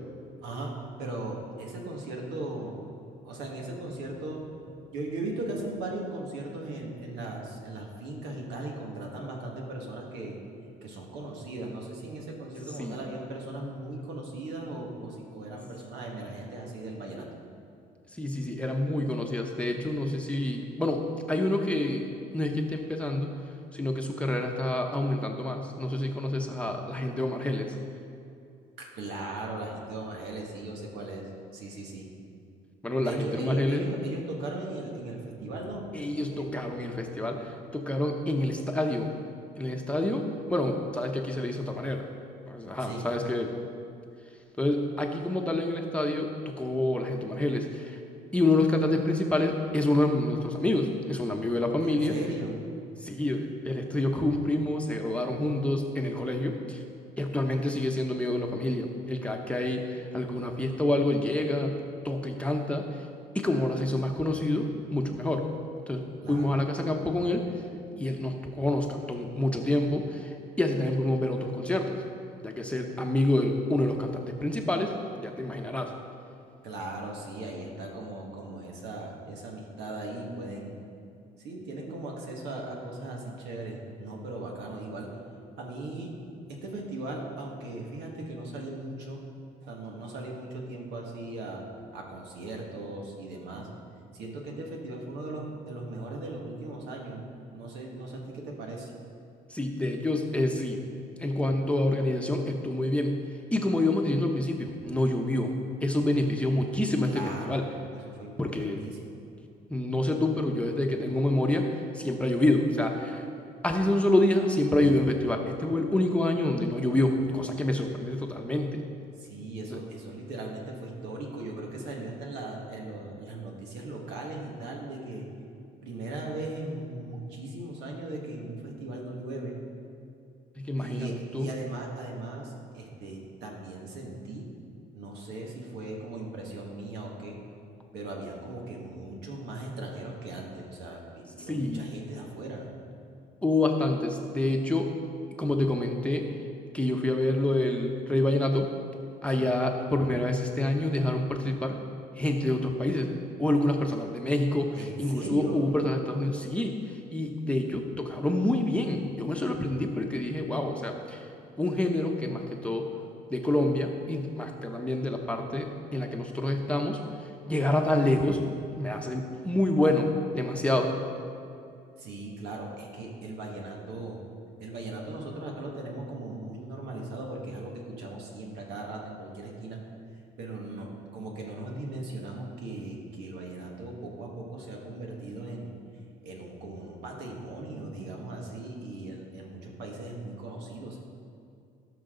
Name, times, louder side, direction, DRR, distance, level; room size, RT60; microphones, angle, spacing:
voice 1, 0.4-2.8 3.2-4.5 4.9-10.4 10.8-17.3 28.8-32.1 33.0-35.8 36.3-36.5 42.8-43.1 51.8-52.6 66.2-66.6 76.6-80.8 81.4-85.2 85.6-86.2 86.5-89.2 89.6-91.7 91.9-93.7 94.1-97.2 97.5-98.9 107.0-107.7 108.0-109.2 119.2-125.3 125.8-129.6 130.8-134.5 134.9-137.4 137.9-142.7 149.3-149.5 154.7-155.7 172.0-174.2 174.6-179.8 180.4-185.7 186.2-191.0, right 2 dB, 85° right, 0 dB, 2.0 m, -38 dB
voice 2, 18.1-22.1 22.3-23.4 23.7-27.8 32.8-33.9 35.9-39.2 39.6-42.1 42.5-43.5 44.6-48.0 48.3-52.1 53.0-56.8 57.2-61.8 62.0-62.9 63.3-65.5 65.9-67.5 68.0-72.0 72.4-75.9 99.5-100.8 101.2-103.2 103.5-105.5 105.8-107.7 108.4-108.8 109.7-113.3 113.6-118.8 119.7-119.8 130.6-131.5 141.4-141.9 143.4-145.0 145.4-146.3 146.7-148.7 149.2-151.8 152.1-161.3 161.6-162.9 163.3-167.0 167.5-168.4 168.8-170.9, left 1 dB, 5° left, 2 dB, 1.0 m, -27 dB
17.5 x 6.0 x 3.9 m, 2.4 s
cardioid pair, 110°, 17 cm